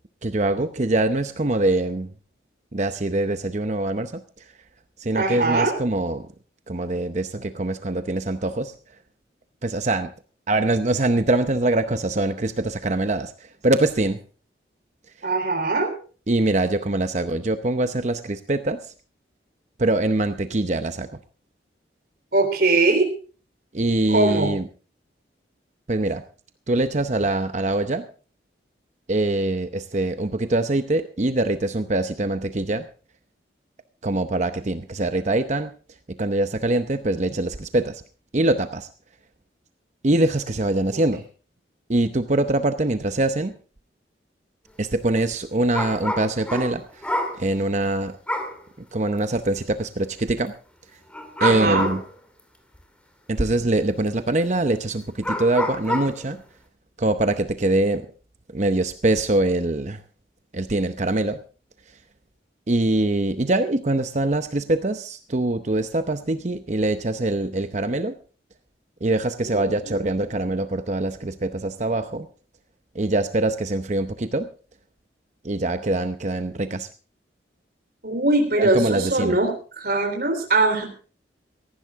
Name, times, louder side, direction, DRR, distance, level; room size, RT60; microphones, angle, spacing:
voice 1, 0.2-2.1 2.7-4.5 5.0-6.2 6.7-8.7 9.6-10.1 10.5-14.2 16.3-18.9 19.8-21.2 23.7-24.7 25.9-26.2 26.7-28.0 29.1-32.8 34.0-35.7 36.1-38.0 38.3-38.9 40.0-41.2 41.9-43.5 44.8-47.1 47.4-48.2 48.9-50.5 51.4-52.0 53.3-56.4 57.0-58.1 58.5-60.0 60.5-61.4 62.7-68.1 69.0-72.3 72.9-74.5 75.4-76.9 78.6-79.4, right 2 dB, 40° right, 9 dB, 0.8 m, -23 dB
voice 2, 5.1-5.8 15.2-15.9 22.3-23.1 24.1-24.5 40.9-41.0 51.4-51.9 69.5-69.7 78.0-80.9, right 2 dB, 55° right, 3 dB, 3.5 m, -21 dB
sound 1, 45.7-47.4 48.3-48.6 49.2-49.3 51.1-52.1 52.7-52.8 54.6-54.7 55.2-56.2, left 1 dB, 5° left, 2.4 m, -28 dB
18.0 x 15.0 x 3.6 m, 0.38 s
head